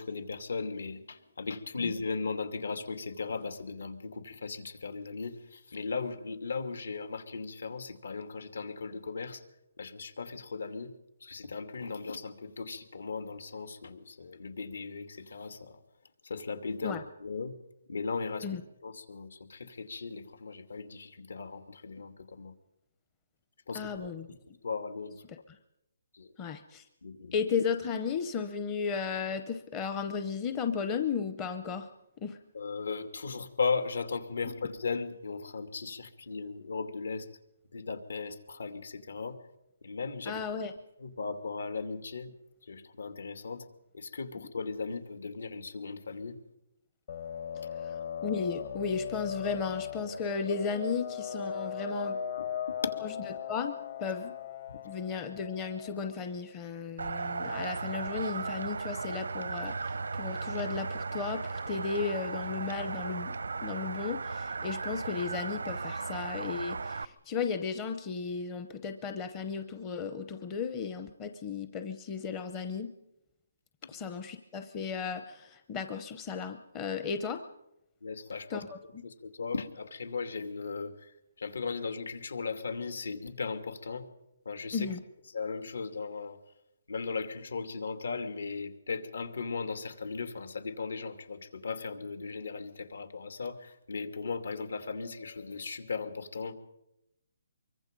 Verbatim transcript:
je connais personne, mais avec tous les événements d'intégration, et cetera, bah, ça devient beaucoup plus facile de se faire des amis. Mais là où, là où j'ai remarqué une différence, c'est que par exemple, quand j'étais en école de commerce, bah, je me suis pas fait trop d'amis, parce que c'était un peu une ambiance un peu toxique pour moi, dans le sens où le B D E, et cetera, ça, ça se la pétait un Ouais. peu. Mais là, en Erasmus, Mhm. les gens sont, sont très très chill, et franchement, j'ai pas eu de difficulté à rencontrer des gens un peu comme moi. Je pense que Ah bon, c'est l'histoire à Londres super. de, Ouais. de- Et tes autres amis, ils sont venus euh, te f- euh, rendre visite en Pologne ou pas encore? Euh, toujours pas, j'attends que mon meilleur pote vienne et on fera un petit circuit euh, Europe de l'Est, Budapest, Prague, et cetera. Et même, j'avais Ah ouais. une question par rapport à l'amitié que je trouvais intéressante. Est-ce que pour toi, les amis peuvent devenir une seconde famille? Oui, oui, je pense vraiment. Je pense que les amis qui sont vraiment proches de toi peuvent venir devenir une seconde famille. Enfin, à la fin de la journée, une famille, tu vois, c'est là pour, euh, pour toujours être là pour toi, pour t'aider euh, dans le mal, dans le, dans le bon. Et je pense que les amis peuvent faire ça. Et tu vois, il y a des gens qui ont peut-être pas de la famille autour, euh, autour d'eux et en fait, ils peuvent utiliser leurs amis pour ça. Donc, je suis tout à fait euh, d'accord sur ça là. Euh, et toi? N'est-ce pas? Je T'en pense la penses- même chose que toi. Après, moi, j'ai une, euh, j'ai un peu grandi dans une culture où la famille, c'est hyper important. Enfin, je sais que Mhm. c'est la même chose dans, même dans la culture occidentale, mais peut-être un peu moins dans certains milieux. Enfin, ça dépend des gens, tu vois. Tu peux pas faire de, de généralité par rapport à ça. Mais pour moi, par exemple, la famille, c'est quelque chose de super important.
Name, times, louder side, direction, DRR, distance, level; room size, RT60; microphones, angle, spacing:
voice 1, 0.0-9.4 9.8-10.9 11.2-15.8 16.2-17.5 17.9-18.5 18.8-22.5 23.7-23.9 24.3-25.2 26.1-26.3 27.0-27.4 32.5-37.3 37.7-39.4 39.8-40.4 41.0-42.3 42.6-43.7 43.9-46.4 52.4-53.0 54.7-54.8 78.0-78.7 79.0-84.1 84.4-84.9 85.3-86.4 86.9-96.5, left 4 dB, 75° left, 8 dB, 2.6 m, -37 dB
voice 2, 23.7-24.3 26.4-26.9 27.3-31.9 32.2-32.4 40.3-40.7 47.7-52.2 53.5-54.3 54.8-63.3 63.6-72.9 73.9-77.4 78.5-79.0 84.7-85.0, left 5 dB, 15° left, 8 dB, 0.7 m, -35 dB
sound 1, 47.1-56.3, left 8 dB, 35° left, 1.0 m, -38 dB
sound 2, 57.0-67.0, right 4 dB, 90° right, 0.8 m, -36 dB
24.5 x 23.5 x 5.3 m, 0.86 s
hypercardioid pair, 175°, 0 cm